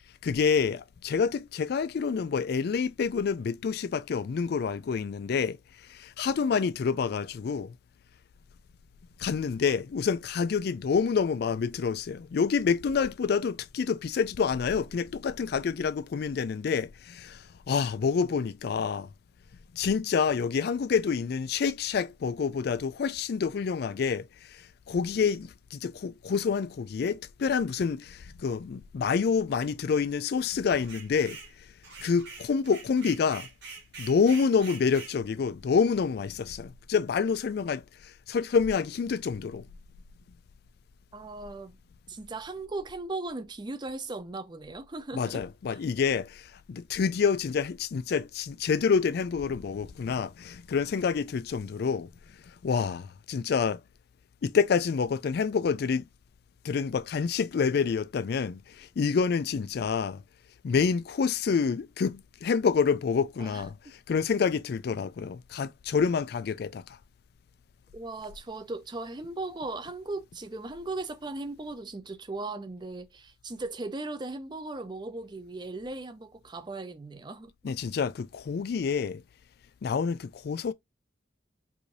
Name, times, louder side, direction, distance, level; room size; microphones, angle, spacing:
voice 1, 0.2-5.6 5.9-7.7 9.2-19.1 19.7-31.4 32.0-33.5 34.0-39.7 45.1-52.1 52.6-53.8 54.4-56.0 56.6-60.2 60.6-67.0 77.6-79.2 79.8-80.7, left 6 dB, 55° left, 0.3 m, -28 dB
sound 1, 30.8-31.5 31.8-35.2, right 5 dB, 60° right, 1.7 m, -45 dB
voice 2, 41.1-41.8 42.1-45.4 45.7-45.8 63.4-63.6 67.9-77.5, right 2 dB, 25° right, 0.5 m, -37 dB
4.7 x 2.6 x 2.6 m
head